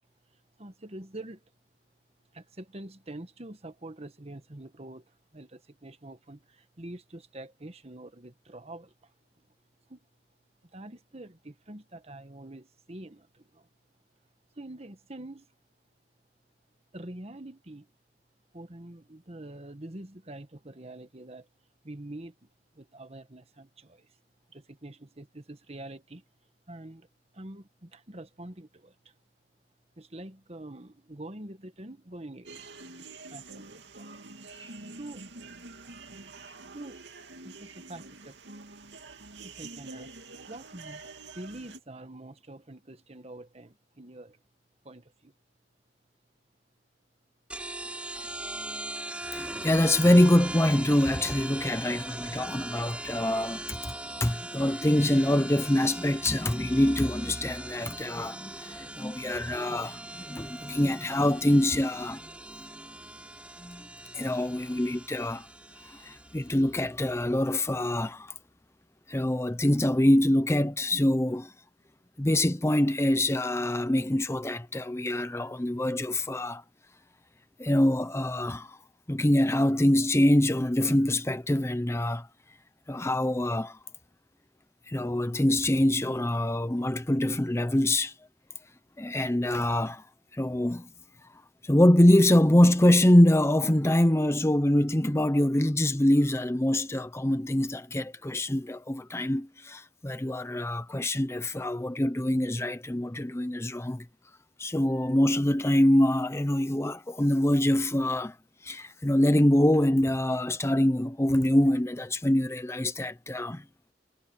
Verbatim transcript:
As a result, acceptance tends to support resilience and growth, while resignation often leads to stagnation or withdrawal. So that is the difference that I always see in that. You know. So in the essence, reality, or in the this is the kind of a reality that we meet with awareness and choice. Resignation says this is reality, and I'm done responding to it. It's like um, going with it and going against it. That's all. So, so this is a fact that if I can ask, what beliefs are most often questioned over time in your point of view? Yeah, that's a very good point to actually look at, right? When we're talking about uh, a lot of things and a lot of different aspects, uh, we need to understand that uh, you know, we are uh, looking at how things, uh, you know, we, we need, uh, need to look at uh, a lot of, uh, you know, things that we need to look at. So, the basic point is uh, making sure that uh, we are uh, on the verge of, uh, you know, uh, looking at how things change on a different perspective and uh, you know, how uh, you know things change on uh, multiple different levels and uh, you know so what beliefs are most questioned uh, oftentimes uh, so when we think about your religious beliefs are the most uh, common things that get questioned uh, over time where you are uh, questioned if uh, what you're doing is right and what you're doing is wrong. So most of the time uh, you know you are on the verge of uh, you know letting go and uh, starting over new, and that's when you realize that uh,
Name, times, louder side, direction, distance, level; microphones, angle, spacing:
voice 1, 0.6-1.5 2.3-9.1 9.4-9.5 9.9-10.0 10.7-13.7 14.5-15.5 16.9-17.9 18.5-21.5 21.8-22.5 22.7-24.2 24.5-26.2 26.7-27.1 27.3-29.1 30.0-34.0 35.0-35.2 36.7-37.0 37.4-38.4 39.4-40.1 40.5-41.0 41.3-44.4 44.8-45.3, right 1 dB, 35° right, 1.4 m, -45 dB
sound 1, 32.5-41.8, right 3 dB, 80° right, 2.7 m, -46 dB
sound 2, 47.5-66.6, right 1 dB, 5° right, 3.5 m, -40 dB
voice 2, 49.3-53.9 54.2-62.9 63.6-63.9 64.1-65.5 65.8-68.3 69.1-71.5 72.2-76.6 77.6-78.8 79.1-82.3 82.9-83.8 84.9-88.1 89.0-90.0 90.3-90.9 91.6-104.0 104.6-108.4 108.6-113.6, left 1 dB, 15° left, 0.7 m, -25 dB
head